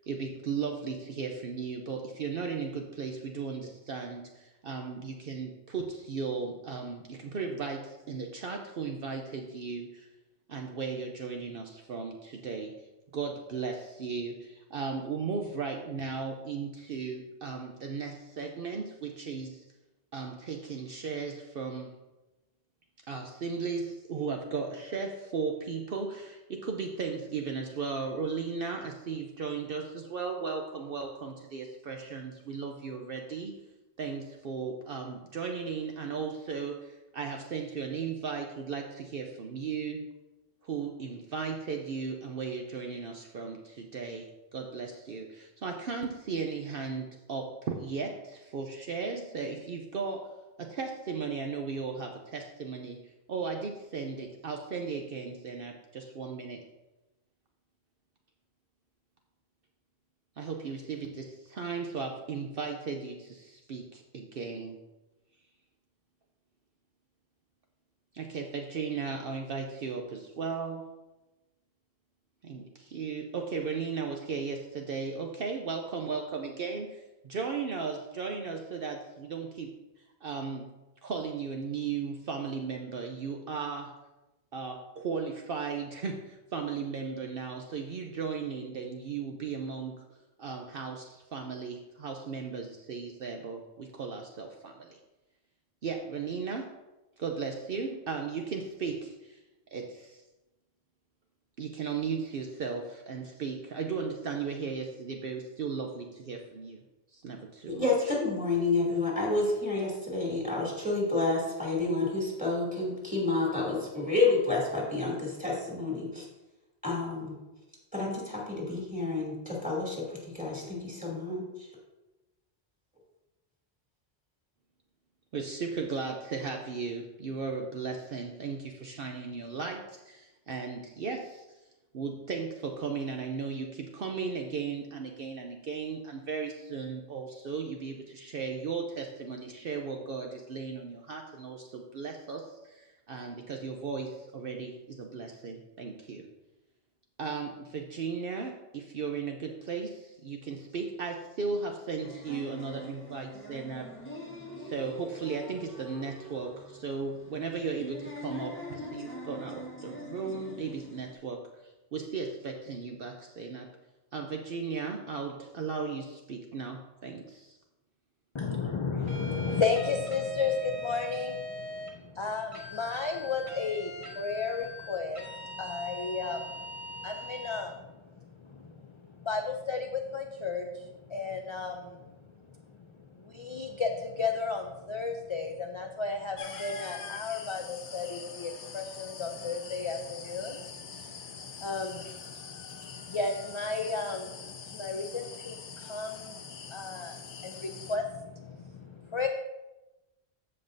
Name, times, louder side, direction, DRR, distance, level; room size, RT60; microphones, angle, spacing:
voice 1, 0.1-10.1 10.5-12.7 13.1-19.6 20.1-22.0 23.1-33.5 34.0-40.1 40.6-50.3 50.6-56.6 60.4-64.8 68.1-70.8 72.4-79.7 80.2-80.7 81.0-84.0 84.5-90.0 90.4-95.0 95.8-96.7 97.2-99.4 99.7-100.2 101.6-106.8 107.1-107.8 125.3-131.6 131.9-146.3 147.2-153.9 154.6-163.7 164.1-167.6, right 5 dB, 60° right, 3 dB, 0.8 m, -36 dB
voice 2, 107.7-116.2 116.8-117.3 117.9-121.7, left 3 dB, 5° right, -5 dB, 2.7 m, -29 dB
sound 1, 152.0-161.1, equal, 10° left, 1.3 m, -43 dB
voice 3, 168.3-199.3, left 4 dB, 40° left, 4 dB, 0.4 m, -34 dB
sound 2, 169.1-171.9 172.5-177.7, equal, 30° right, 1.3 m, -41 dB
sound 3, 186.4-198.0, left 6 dB, 90° left, 1.0 m, -44 dB
14.5 x 5.5 x 2.6 m, 1.0 s
omnidirectional pair, 1.1 m